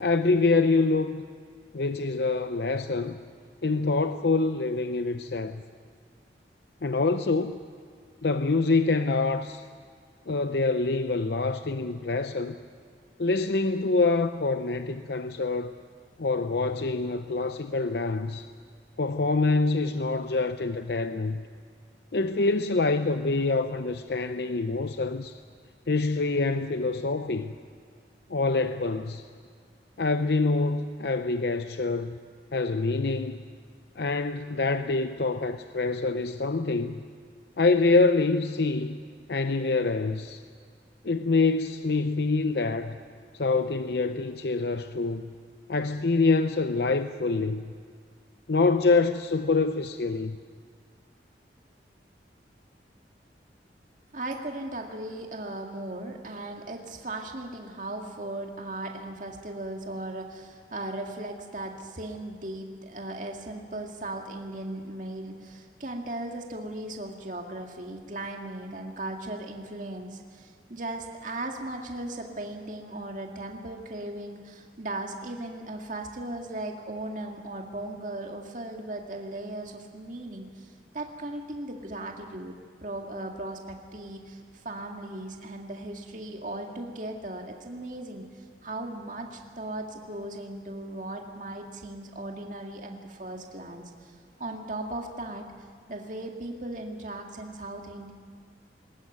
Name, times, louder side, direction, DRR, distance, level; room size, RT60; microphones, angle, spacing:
voice 1, 0.0-1.2 1.7-3.2 3.6-5.6 6.8-7.6 8.2-9.6 10.3-12.5 13.2-15.7 16.2-18.4 19.0-21.4 22.1-25.4 25.9-27.5 28.3-29.3 30.0-32.2 32.5-33.4 34.0-37.0 37.6-39.0 39.3-40.4 41.0-43.0 43.3-45.3 45.7-47.7 48.5-50.4, left 3 dB, 70° left, 9 dB, 0.7 m, -26 dB
voice 2, 54.1-80.7 80.9-82.5 82.8-88.2 88.6-94.1 94.4-95.4 95.9-98.1, right 1 dB, 45° right, 2 dB, 2.0 m, -37 dB
20.5 x 20.5 x 9.2 m, 2.1 s
head